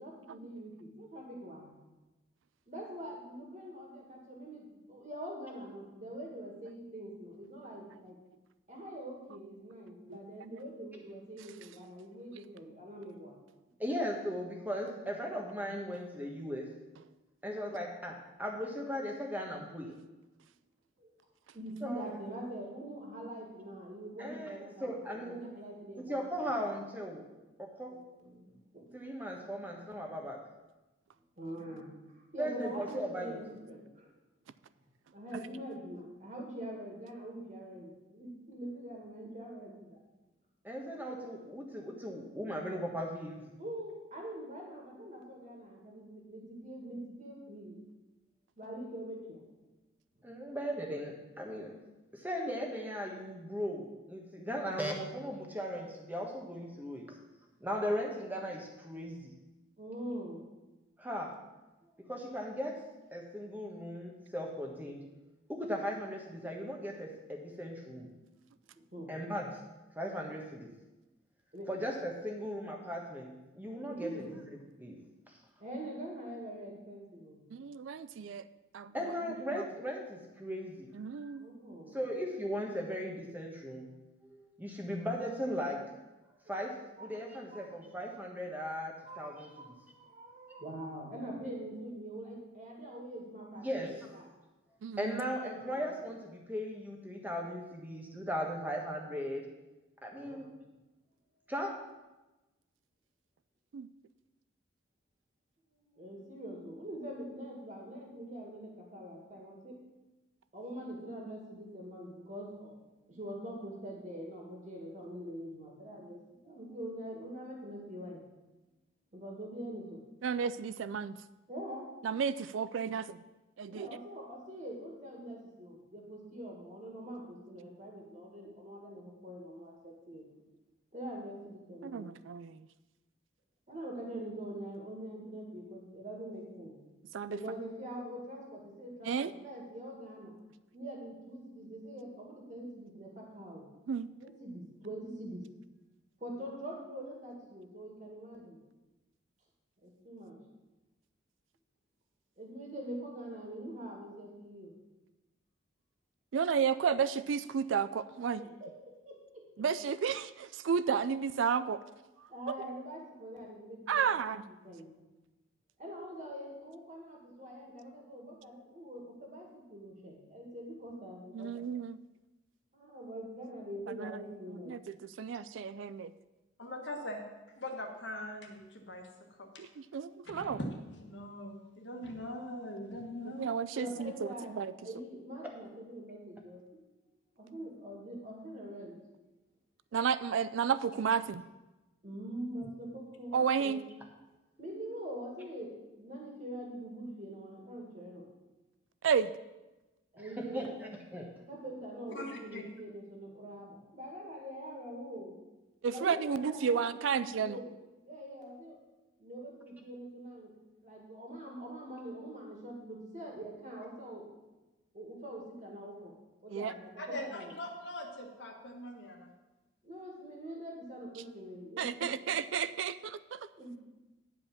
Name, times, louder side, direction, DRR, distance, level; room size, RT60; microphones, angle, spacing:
voice 1, 0.0-1.7 2.7-8.2 8.7-13.4 21.0-21.1 21.5-24.9 25.2-26.5 27.9-28.9 31.4-34.1 35.1-40.0 43.6-47.8 48.6-49.4 51.4-51.6 59.8-60.4 61.8-62.0 68.7-69.1 71.5-71.7 73.9-74.4 75.6-77.4 81.4-82.0 86.5-86.7 87.0-87.2 89.0-94.3 95.4-95.8 100.1-100.4 105.7-109.8 110.5-112.8 113.1-118.2 119.1-120.0 121.5-121.9 123.7-130.3 130.9-132.1 133.7-136.8 137.3-140.3 140.7-143.7 144.2-145.4 146.2-148.6 149.8-150.4 152.4-154.7 158.4-159.4 162.3-164.9 165.8-171.6 172.7-174.7 183.7-184.5 184.8-186.6 187.4-189.0 192.0-193.7 194.6-195.7 196.0-198.2 200.1-200.8 201.5-205.3 205.9-207.7 208.0-208.8 209.2-210.5 210.8-214.2 214.9-216.1 216.4-217.5 219.8-222.2 223.6-223.9, right 1 dB, 40° right, -1 dB, 2.1 m, -44 dB
voice 2, 13.8-16.7 17.4-19.9 21.8-22.1 24.2-25.5 26.0-27.2 27.6-27.9 28.9-30.4 32.4-33.4 40.6-43.4 50.2-51.7 52.1-57.2 57.6-59.3 61.0-61.3 62.1-62.7 63.1-65.0 65.5-68.1 69.1-69.5 69.9-70.7 71.7-74.1 74.8-75.0 75.3-75.4 78.9-80.9 81.9-83.9 84.2-85.8 86.5-86.7 87.0-89.5 93.6-93.9 95.0-99.4 100.0-100.5 101.5-101.7 200.4-200.7 201.1-201.3, equal, 10° right, 1 dB, 1.3 m, -37 dB
voice 3, 77.5-78.4 78.7-79.1 80.9-81.5 94.8-95.2 103.7-103.9 120.2-121.2 122.0-123.2 123.6-123.9 131.8-132.6 137.1-137.4 139.0-139.3 143.9-144.1 156.3-158.4 159.6-161.8 163.9-164.4 171.3-172.0 174.0-174.1 174.7-174.8 175.2-176.1 179.6-180.6 183.3-184.1 184.6-184.7 189.9-191.4 193.3-193.8 199.0-199.3 205.8-207.6 216.5-216.7 221.8-223.4, right 7 dB, 90° right, 15 dB, 0.4 m, -32 dB
voice 4, 176.6-177.2 177.6-179.1 179.4-179.6 180.2-183.5 202.1-202.6 217.0-219.3, left 1 dB, 65° left, 2 dB, 1.5 m, -41 dB
11.0 x 5.1 x 7.2 m, 1.1 s
head